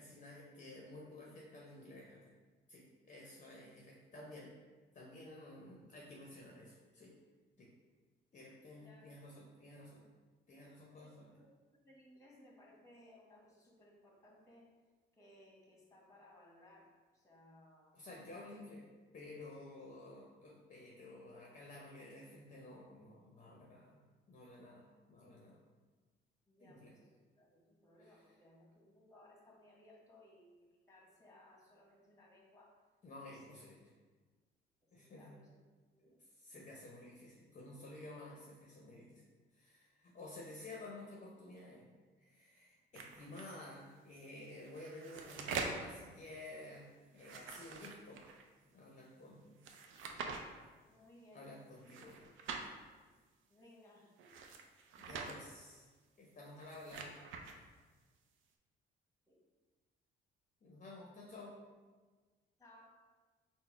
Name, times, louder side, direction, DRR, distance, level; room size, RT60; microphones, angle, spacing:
voice 1, 0.0-2.3 2.7-4.5 4.9-7.1 7.6-7.7 8.3-10.1 10.5-11.4 17.9-18.9 19.1-24.0 24.3-25.6 26.6-26.9 28.0-28.3 33.0-33.9 34.9-35.4 36.2-39.2 39.5-41.9 42.2-48.2 48.7-49.6 51.3-52.2 54.9-55.9 56.2-57.1 60.6-61.6, left 2 dB, 40° left, -2 dB, 0.6 m, -53 dB
voice 2, 8.8-9.1 11.0-11.5 11.8-14.7 15.1-18.1 26.5-32.8 33.2-33.6 34.8-35.7 35.9-36.2 50.9-51.5 53.5-54.2 59.3-59.4 62.6-63.1, left 1 dB, 15° left, -2 dB, 1.0 m, -63 dB
sound 1, 42.9-43.4 44.6-45.9 47.1-48.4 49.6-50.4 51.8-52.7 54.2-55.3 56.5-57.6, right 4 dB, 80° right, 0.5 m, -45 dB
3.9 x 2.1 x 4.3 m, 1.4 s
cardioid pair, 90°, 20 cm